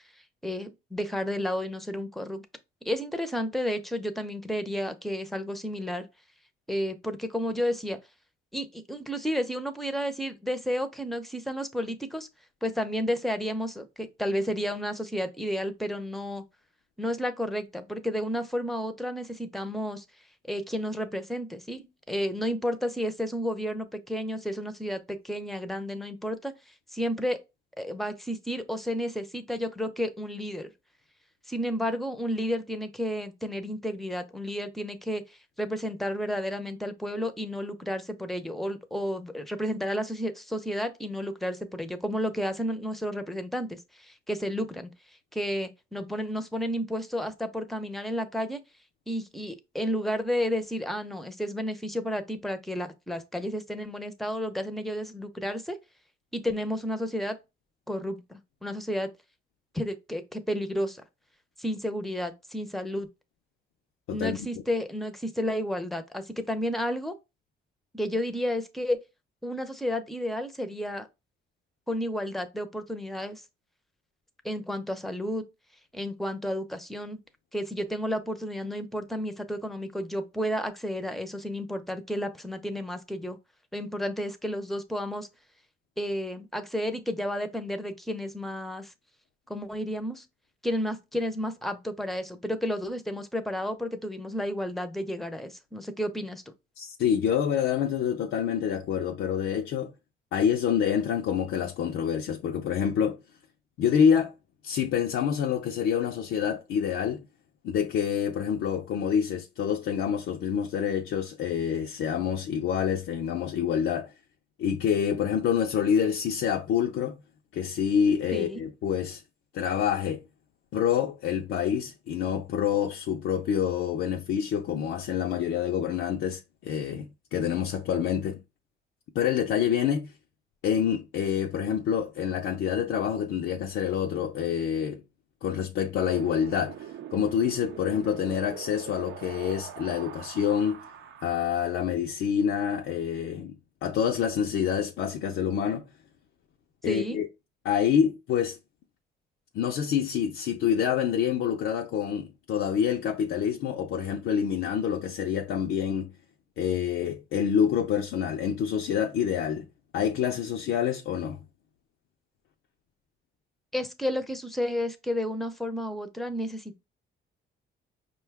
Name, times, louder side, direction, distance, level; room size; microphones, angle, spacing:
voice 1, 0.4-2.5 2.8-6.1 6.7-8.0 8.5-12.3 12.6-16.4 17.0-20.0 20.5-26.5 26.9-27.4 27.8-30.7 31.5-35.2 35.6-44.9 45.3-48.6 49.1-55.8 56.3-57.4 57.9-59.1 59.7-61.0 61.6-63.1 64.1-67.1 67.9-69.0 69.4-71.1 71.9-73.4 74.4-75.4 75.9-77.2 77.5-83.4 83.7-85.3 86.0-88.9 89.5-90.2 90.6-96.4 118.3-118.6 146.8-147.2 163.7-166.8, equal, ahead, 0.7 m, -31 dB
voice 2, 64.1-64.4 96.8-99.9 100.3-103.2 103.8-104.3 104.6-107.2 107.6-114.1 114.6-117.2 117.5-119.2 119.5-120.2 120.7-128.4 129.1-130.1 130.6-135.0 135.4-140.8 141.2-143.6 143.8-145.8 146.8-147.3 147.6-148.6 149.5-156.1 156.6-159.7 159.9-161.4, left 8 dB, 80° left, 0.6 m, -27 dB
Wind, 136.0-141.4, right 10 dB, 70° right, 0.6 m, -43 dB
5.3 x 2.3 x 3.4 m
cardioid pair, 90°, 20 cm